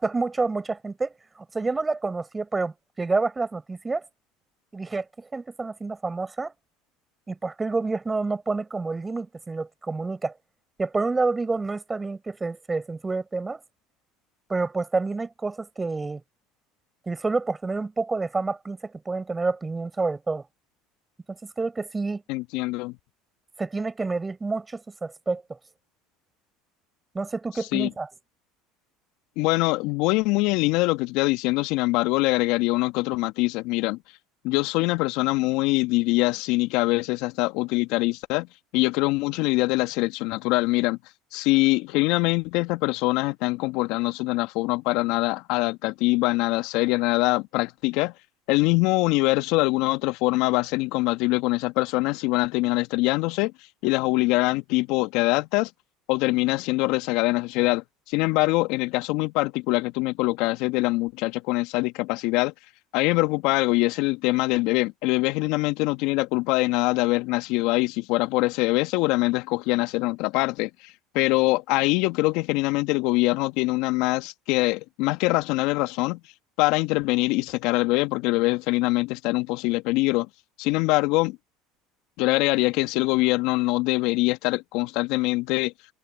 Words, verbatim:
mucho a mucha gente. O sea, yo no la conocía, pero llegué a ver las noticias y dije, ¿qué gente están haciendo famosa? ¿Y por qué el gobierno no pone como límites en lo que comunica? Que por un lado digo, no está bien que se, se censure temas, pero pues también hay cosas que, que solo por tener un poco de fama piensa que pueden tener opinión sobre todo. Entonces creo que sí. Entiendo. Se tiene que medir mucho sus aspectos. No sé tú qué sí. piensas. Bueno, voy muy en línea de lo que tú estás diciendo, sin embargo, le agregaría uno que otros matices. Mira, yo soy una persona muy, diría, cínica, a veces hasta utilitarista, y yo creo mucho en la idea de la selección natural. Mira, si genuinamente estas personas están comportándose de una forma para nada adaptativa, nada seria, nada práctica, el mismo universo de alguna u otra forma va a ser incompatible con esas personas y van a terminar estrellándose y las obligarán tipo, te adaptas o terminas siendo rezagada en la sociedad. Sin embargo, en el caso muy particular que tú me colocaste de la muchacha con esa discapacidad, a mí me preocupa algo y es el tema del bebé. El bebé genuinamente no tiene la culpa de nada de haber nacido ahí. Si fuera por ese bebé, seguramente escogía nacer en otra parte. Pero ahí yo creo que genuinamente el gobierno tiene una más que, más que razonable razón para intervenir y sacar al bebé, porque el bebé genuinamente está en un posible peligro. Sin embargo, yo le agregaría que en sí el gobierno no debería estar constantemente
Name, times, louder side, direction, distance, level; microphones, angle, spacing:
voice 1, 0.0-4.0 4.7-6.5 7.3-10.3 10.8-13.6 14.5-16.2 17.1-20.4 21.3-22.2 23.6-25.6 27.1-28.1, right 3 dB, 20° right, 7.0 m, -28 dB
voice 2, 22.3-22.9 27.7-27.9 29.4-34.0 34.4-38.5 38.7-41.0 41.3-48.1 48.5-53.5 53.8-55.7 56.1-62.5 62.9-76.2 76.6-80.3 80.6-81.4 82.2-85.7, left 22 dB, 65° left, 1.5 m, -23 dB
hypercardioid pair, 75°, 0 cm